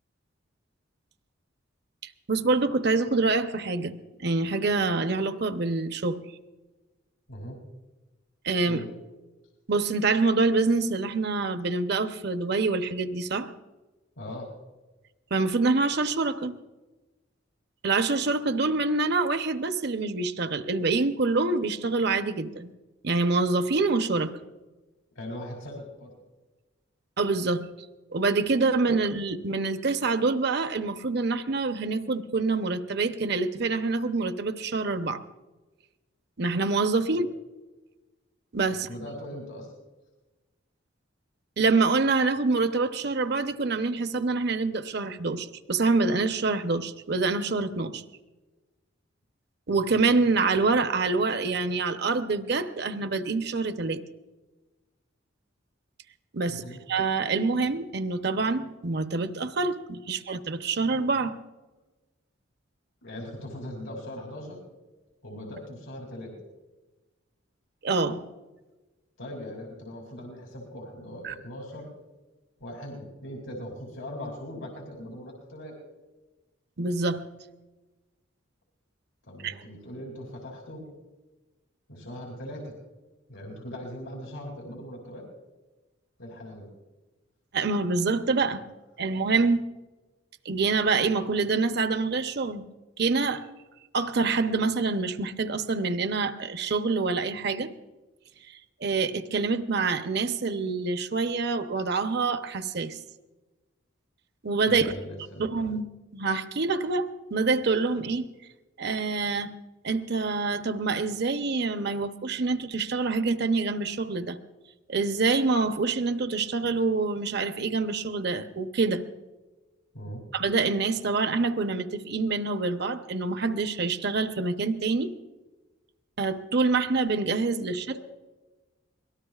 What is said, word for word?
بس برضو كنت عايزة اخد رأيك في حاجة، يعني حاجة ليها علاقة بالشغل. مهم. أم، ايه. بص، انت عارف موضوع البيزنس اللي احنا بنبدأه في دبي والحاجات دي، صح؟ اه. فالمفروض ان احنا عشر شركاء. العشر شركاء دول مننا واحد بس اللي مش بيشتغل، الباقيين كلهم بيشتغلوا عادي جدا، يعني موظفين وشركاء. يعني واحد ثابت برضه. اه، بالظبط. وبعد كده من ال... من التسعة دول بقى المفروض ان احنا هناخد كنا مرتبات، كان الاتفاق ان احنا ناخد مرتبات في شهر أربعة، ما احنا موظفين بس. انتوا بدأتوا امتى اصلا؟ لما قلنا هناخد مرتبات في شهر أربعة دي كنا عاملين حسابنا ان احنا نبدأ في شهر حداشر، بس احنا ما بدأناش في شهر حداشر، بدأنا في شهر اتناشر. وكمان على الورق على الورق يعني على الأرض بجد احنا بادئين في شهر ثلاثة. بس مهم. المهم انه طبعا المرتبات اتأخرت، مفيش مرتبات في شهر أربعة. يعني انتوا كنتوا المفروض هتبدأوا في شهر حداشر وبدأتوا في شهر ثلاثة. اه، طيب يعني انتوا كان المفروض عاملين حسابكم اتناشر، واحد اتنين تلاتة، المفروض في أربع شهور بعد كده تقبضوا مرتبات. بالظبط. طب ما انت بتقولي انتوا فتحتوا في شهر ثلاثة، يعني انتوا كده عايزين بعد شهر تقبضوا مرتبات؟ ايه الحلاوة دي؟ ما هو بالظبط بقى. المهم جينا بقى ايه، ما كل ده الناس قاعدة من غير شغل. جينا اكتر حد مثلا مش محتاج اصلا مننا شغل ولا اي حاجة. اه، اتكلمت مع الناس اللي شوية وضعها حساس، وبدأت زي تقول الناس اللي هي. لهم، هحكي لك بقى. بدأت تقول لهم ايه، آه انت، طب ما ازاي ما يوافقوش ان انتوا تشتغلوا حاجة تانية جنب الشغل ده؟ ازاي ما يوافقوش ان انتوا تشتغلوا مش عارف ايه جنب الشغل ده وكده؟ مهم. فبدأ الناس، طبعا احنا كنا متفقين بينا وبين بعض انه محدش هيشتغل في مكان تاني آه، طول ما احنا بنجهز للشركة.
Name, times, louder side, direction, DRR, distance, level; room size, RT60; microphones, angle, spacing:
voice 1, 2.3-6.2 8.4-8.8 9.7-13.5 15.3-16.6 17.8-22.7 23.0-24.3 27.2-27.7 28.1-35.2 36.4-37.3 38.5-38.9 41.6-48.0 49.7-54.0 56.3-56.6 56.9-61.3 67.8-68.2 71.2-71.3 76.8-77.2 79.4-79.5 87.5-88.6 89.0-89.6 90.5-92.6 93.0-93.4 93.9-97.7 98.8-103.0 104.4-104.9 105.4-105.9 106.1-108.3 108.8-109.6 109.8-114.4 114.9-119.0 120.3-125.1 126.2-128.0, right 3 dB, 55° right, 9 dB, 0.8 m, -26 dB
voice 2, 14.2-14.5 25.1-26.1 37.1-37.3 38.7-39.7 56.4-56.8 63.0-64.6 65.2-66.3 69.2-71.9 72.6-75.7 79.2-80.9 81.9-82.7 83.3-85.2 86.2-86.7 104.7-105.5 119.9-120.2 127.8-128.0, left 1 dB, 90° left, 0 dB, 2.9 m, -40 dB
23.0 x 18.5 x 2.4 m, 1.2 s
head